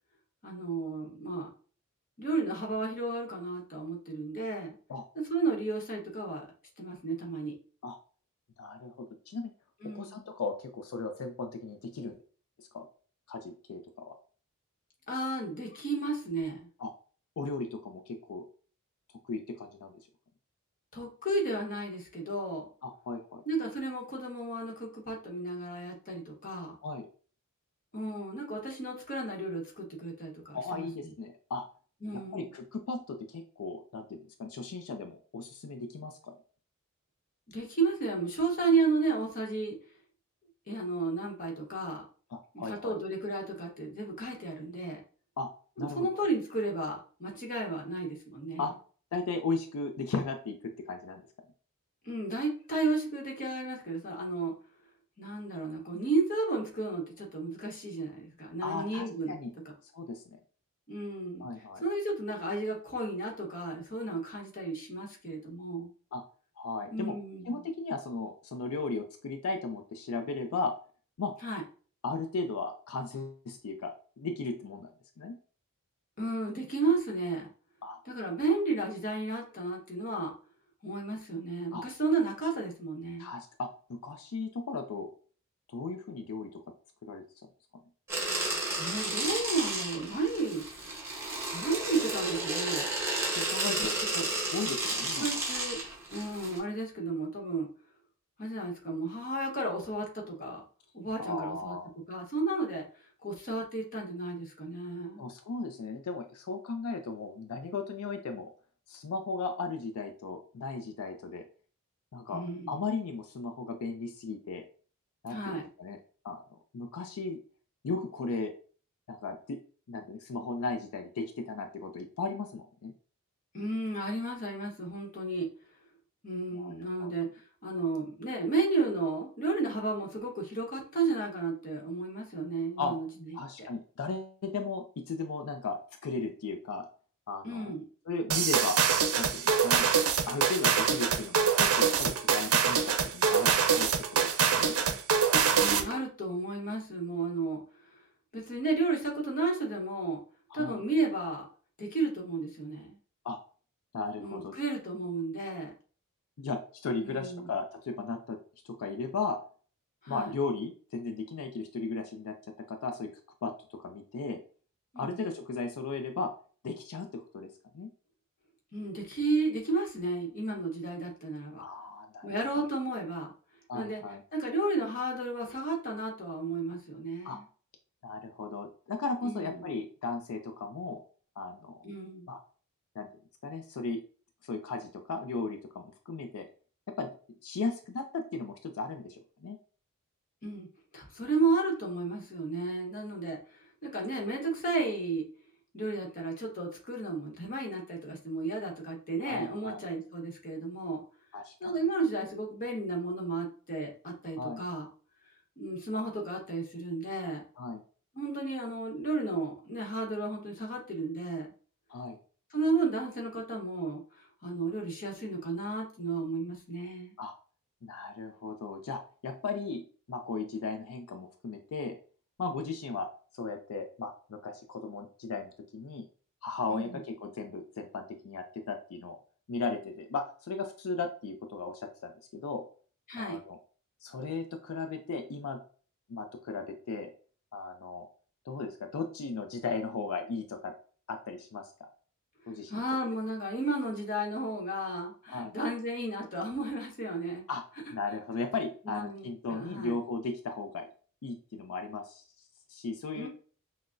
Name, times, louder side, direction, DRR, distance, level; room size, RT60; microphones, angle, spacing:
voice 1, 0.4-1.5 2.2-4.7 5.1-6.5 6.8-7.5 9.8-10.2 15.1-16.6 20.9-22.7 23.5-26.7 27.9-31.1 32.0-32.5 37.5-39.8 40.7-42.0 42.7-45.0 45.8-48.6 52.0-54.5 55.2-59.3 60.9-61.5 61.8-65.9 66.9-67.5 71.4-71.6 76.2-77.5 78.0-80.3 80.8-83.3 88.7-90.6 91.5-92.9 93.6-93.7 94.1-94.3 95.1-95.8 96.1-97.7 98.4-100.6 100.9-101.8 102.1-102.8 103.2-105.2 112.3-112.8 115.3-115.7 123.5-125.5 126.2-133.1 137.4-137.8 145.5-147.6 148.3-150.2 150.5-151.5 151.8-153.0 154.2-155.7 157.0-157.5 160.0-160.3 164.9-165.2 168.7-171.6 172.2-173.3 173.7-174.0 174.3-177.4 179.2-179.6 181.8-182.3 190.4-190.7 190.9-195.3 195.7-201.0 201.6-204.9 205.6-207.4 208.1-211.5 212.5-217.1 226.7-227.0 233.1-233.4 242.7-247.4 248.9-249.9 253.1-253.3, right 3 dB, 40° left, -1 dB, 1.0 m, -33 dB
voice 2, 8.6-9.5 9.9-12.2 12.6-12.9 13.3-14.1 16.8-16.9 17.4-18.5 19.2-20.0 22.8-23.4 26.8-27.1 30.5-31.6 32.3-36.3 42.3-42.9 45.4-45.5 45.8-46.1 48.6-48.7 49.1-51.2 58.6-59.5 59.9-60.4 61.4-61.8 66.1-66.2 66.6-67.2 67.4-70.7 71.2-71.3 72.0-74.9 75.2-75.4 77.8-78.0 81.7-81.9 83.2-85.1 85.7-86.6 87.0-87.2 93.2-93.9 94.5-95.3 101.2-101.9 105.2-108.5 108.9-111.5 112.1-114.7 115.2-116.0 116.2-116.4 116.7-117.4 117.8-118.5 119.1-119.6 119.9-122.9 126.5-127.1 132.8-133.0 133.3-136.9 137.3-137.7 138.1-138.8 139.2-139.9 140.3-143.9 144.2-144.7 150.5-150.8 153.2-153.4 153.9-154.5 156.4-158.4 158.6-159.4 160.1-162.3 162.7-163.1 163.4-164.4 165.0-166.3 166.6-167.9 171.6-172.6 173.7-174.2 177.2-177.4 178.0-181.0 181.4-181.8 182.3-182.4 183.0-183.1 183.4-184.0 184.4-186.5 187.0-187.1 187.4-189.6 199.2-199.8 201.3-201.7 204.4-204.6 207.6-207.8 211.9-212.2 217.2-217.3 217.8-222.0 222.4-223.1 223.3-226.1 226.4-229.2 229.5-232.6 233.2-233.6 234.0-235.6 236.1-237.1 237.5-238.1 238.5-240.7 241.1-241.7 242.5-242.8 245.3-245.5 247.5-247.6 247.9-250.9 251.2-252.2 252.7-253.3, left 4 dB, 80° left, 6 dB, 0.4 m, -36 dB
sound 1, 88.1-96.6, right 2 dB, 10° right, 0.9 m, -32 dB
sound 2, 138.3-146.0, right 6 dB, 75° right, 0.5 m, -25 dB
5.8 x 2.1 x 2.5 m, 0.41 s
head